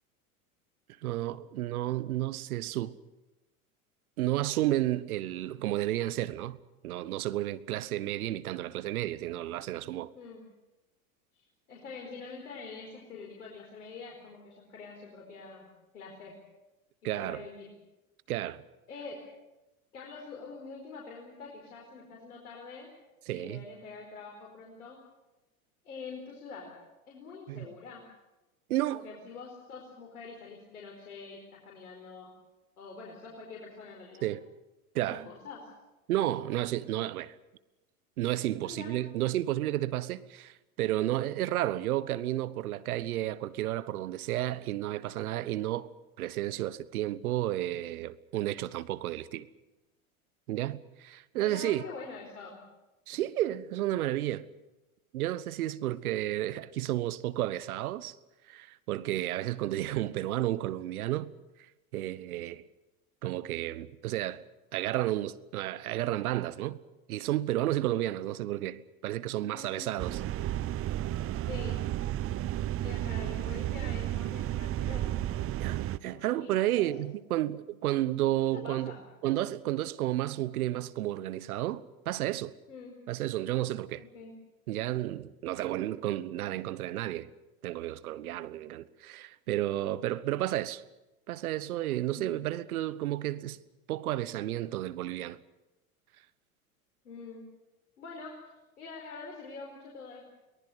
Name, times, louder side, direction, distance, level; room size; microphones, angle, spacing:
voice 1, 1.0-2.9 4.2-6.6 6.8-10.1 17.0-17.4 18.3-18.6 23.3-23.6 27.5-27.7 28.7-29.0 34.2-34.4 34.9-35.2 36.1-37.3 38.2-45.9 46.2-49.5 50.5-51.8 53.1-54.5 55.1-58.2 58.5-61.3 61.9-62.6 63.2-64.4 64.7-66.8 67.1-70.2 75.6-79.0 79.2-82.5 83.1-84.0 84.7-87.3 87.6-90.8 91.3-93.6 93.9-95.4, right 14 dB, 75° right, 1.2 m, -32 dB
voice 2, 11.3-15.7 15.9-16.4 17.1-17.7 18.9-19.3 19.9-22.9 23.3-25.0 25.8-26.8 27.1-28.0 28.9-32.3 32.8-34.3 34.9-35.7 38.6-38.9 51.3-52.6 69.4-70.0 71.2-71.9 72.8-75.1 76.0-76.9 78.5-79.0 82.7-83.0 84.0-84.3 92.1-92.4 97.0-97.5 98.0-98.5 98.8-100.2, left 4 dB, 85° left, 4.7 m, -45 dB
sound 1, 70.0-76.0, right 13 dB, 30° right, 0.7 m, -32 dB
23.5 x 19.0 x 8.0 m
hypercardioid pair, 100°, 43 cm